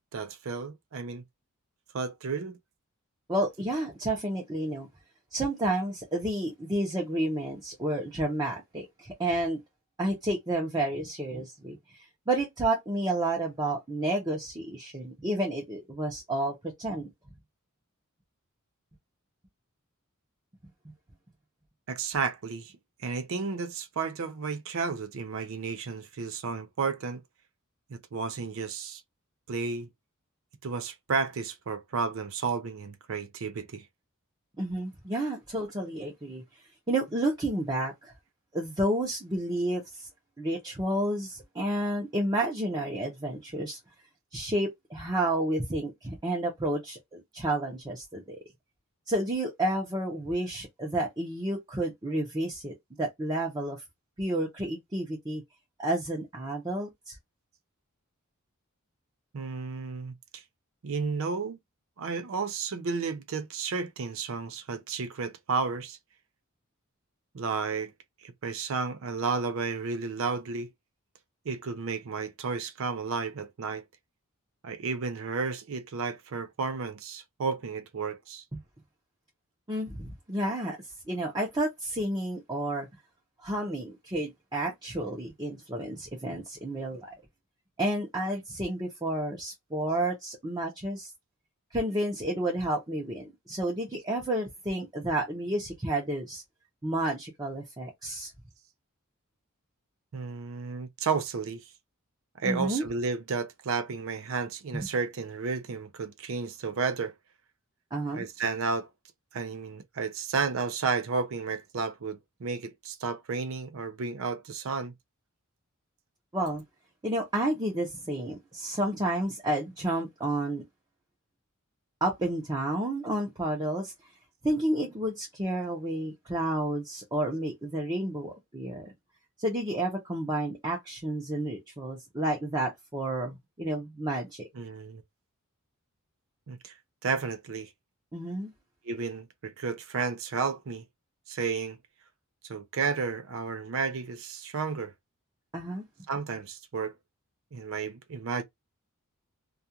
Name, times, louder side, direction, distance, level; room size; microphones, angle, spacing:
voice 1, 0.1-1.2 1.9-2.6 21.9-22.7 23.0-27.2 27.9-29.0 29.5-29.9 30.6-33.9 59.3-60.4 60.8-61.6 62.0-66.0 67.3-67.9 68.2-70.7 71.4-73.9 74.6-78.4 100.1-101.6 102.4-107.1 108.1-108.9 109.3-114.9 134.5-135.0 136.5-136.7 137.0-137.7 138.8-140.8 141.3-141.8 142.4-144.9 146.1-147.0 147.5-148.4, right 5 dB, 65° right, 0.5 m, -32 dB
voice 2, 3.3-4.9 5.3-9.6 10.0-17.1 34.6-36.4 36.9-38.1 38.5-40.1 40.4-43.8 44.3-48.4 49.1-53.8 54.2-55.4 55.8-57.2 79.7-82.9 83.4-87.1 87.8-91.1 91.7-96.4 96.8-98.3 102.4-102.8 104.7-104.9 107.9-108.2 116.3-116.6 117.0-120.6 122.0-123.9 124.4-128.9 129.4-134.5 138.1-138.5 145.5-145.8, right 1 dB, 20° right, 0.7 m, -31 dB
2.4 x 2.3 x 2.8 m
head